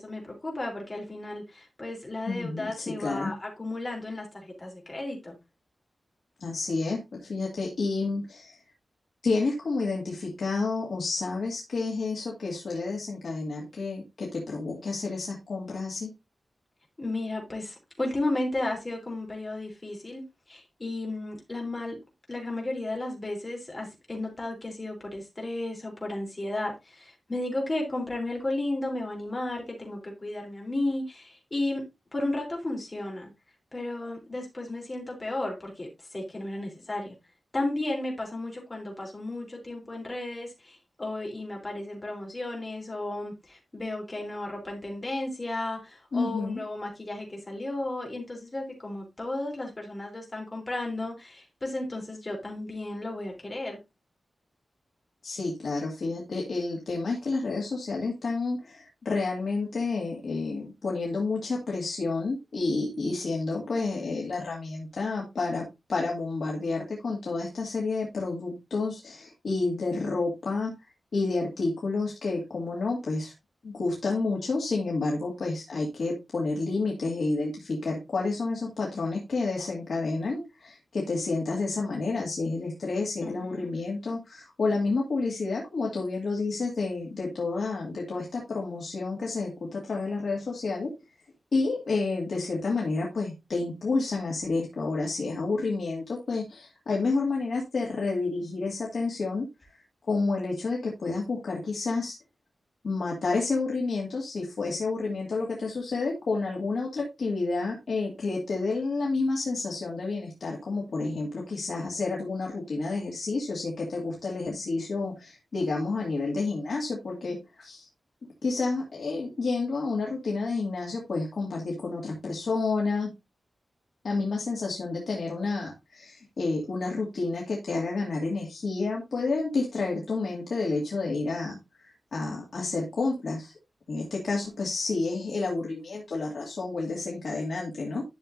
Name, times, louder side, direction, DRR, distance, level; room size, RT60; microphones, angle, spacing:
voice 1, 0.0-5.4 17.0-20.2 20.5-22.0 22.3-31.8 32.1-33.3 33.7-37.2 37.5-53.8 83.2-83.7, left 2 dB, 25° left, 0 dB, 3.6 m, -34 dB
voice 2, 2.3-3.3 6.4-8.6 9.2-16.1 46.1-46.6 55.2-70.7 71.1-73.3 73.6-90.9 91.5-102.2 102.8-117.9 118.4-123.1 124.0-133.5 133.9-138.0, left 3 dB, 65° left, -2 dB, 2.3 m, -30 dB
11.5 x 6.8 x 2.7 m, 0.23 s
wide cardioid pair, 155°, 0 cm